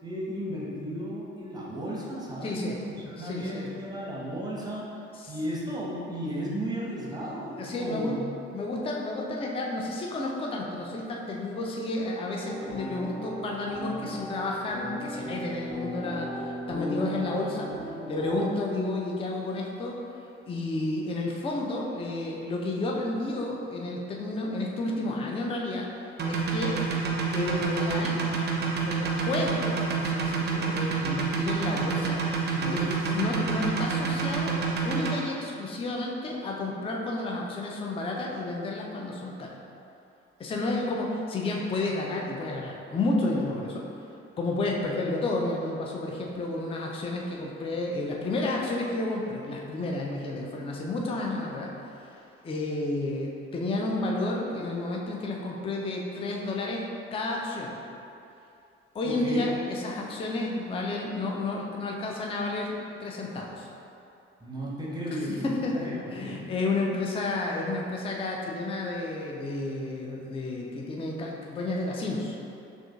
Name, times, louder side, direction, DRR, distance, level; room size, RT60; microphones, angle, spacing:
voice 1, 0.0-5.0 5.3-8.2 32.5-33.4 59.0-59.5 64.4-66.5, equal, 10° right, -5 dB, 1.0 m, -35 dB
voice 2, 2.4-2.8 3.2-3.7 5.2-5.4 7.6-8.2 8.5-17.7 18.1-20.0 20.5-26.8 27.3-28.2 28.8-32.8 33.1-39.6 40.4-43.9 44.4-52.1 52.4-57.7 58.9-63.7 65.1-65.8 66.1-72.4, left 2 dB, 15° left, -1 dB, 0.5 m, -31 dB
sound 1, 12.4-18.5, equal, 60° left, 1.2 m, -36 dB
sound 2, 26.2-35.1, right 6 dB, 30° right, 0.6 m, -28 dB
6.1 x 2.4 x 2.4 m, 2.6 s
figure-of-eight pair, 45°, 34 cm